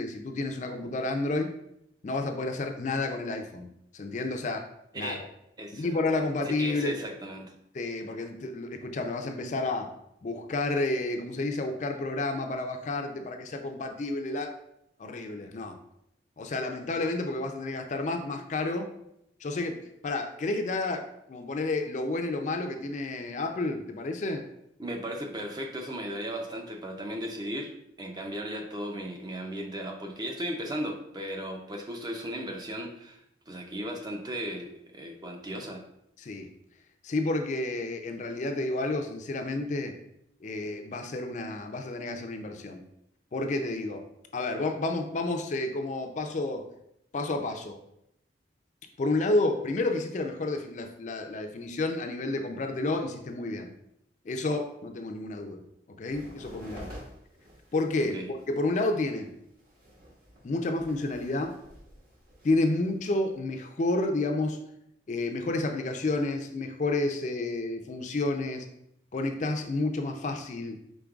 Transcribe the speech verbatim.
Si tú tienes una computadora Android, no vas a poder hacer nada con el iPhone. ¿Se entiende? O sea, eh, nada. Es, ni ponerla compatible. Sí, exactamente. Te, porque, te, escuchame, vas a empezar a buscar, eh, ¿cómo se dice? A buscar programa para bajarte, para que sea compatible. La... Horrible, no. O sea, lamentablemente, porque vas a tener que gastar más, más caro. Yo sé que... Pará, ¿querés que te haga como ponerle lo bueno y lo malo que tiene Apple? ¿Te parece? Me parece perfecto, eso me ayudaría bastante para también decidir en cambiar ya todo mi, mi ambiente de Apple, que ya estoy empezando, pero pues justo es una inversión, pues aquí bastante eh, cuantiosa. Sí, sí, porque en realidad te digo algo, sinceramente, eh, va a ser una, vas a tener que hacer una inversión. ¿Por qué te digo? A ver, vamos, vamos eh, como paso, paso a paso. Por un lado, primero que hiciste la mejor de, la, la, la definición a nivel de comprártelo, hiciste muy bien. Eso no tengo ninguna duda, ¿ok? Eso por un lado. ¿Por qué? Porque por un lado tiene mucha más funcionalidad, tiene mucho mejor, digamos, eh, mejores aplicaciones, mejores eh, funciones, conectás mucho más fácil.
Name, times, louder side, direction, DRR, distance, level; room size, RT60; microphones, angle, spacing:
voice 1, 0.0-1.5 2.0-3.7 3.9-4.7 5.0-5.2 5.7-7.0 7.7-9.9 10.2-14.5 15.0-15.8 16.4-18.9 19.4-19.8 20.0-24.4 36.2-36.5 37.0-39.9 40.4-42.8 43.3-44.0 44.3-46.6 47.1-47.8 49.0-53.7 54.2-55.6 56.0-56.9 57.7-59.3 60.4-61.5 62.4-64.6 65.1-68.7 69.1-70.8, left 2 dB, 40° left, 4 dB, 0.4 m, -30 dB
voice 2, 5.6-6.0 6.5-7.5 24.8-27.7 28.0-33.2 33.5-35.8 58.1-58.3, equal, 20° right, 2 dB, 0.5 m, -36 dB
sound 1, 56.1-63.4, equal, 50° right, 1.1 m, -49 dB
5.0 x 3.8 x 2.3 m, 0.78 s
head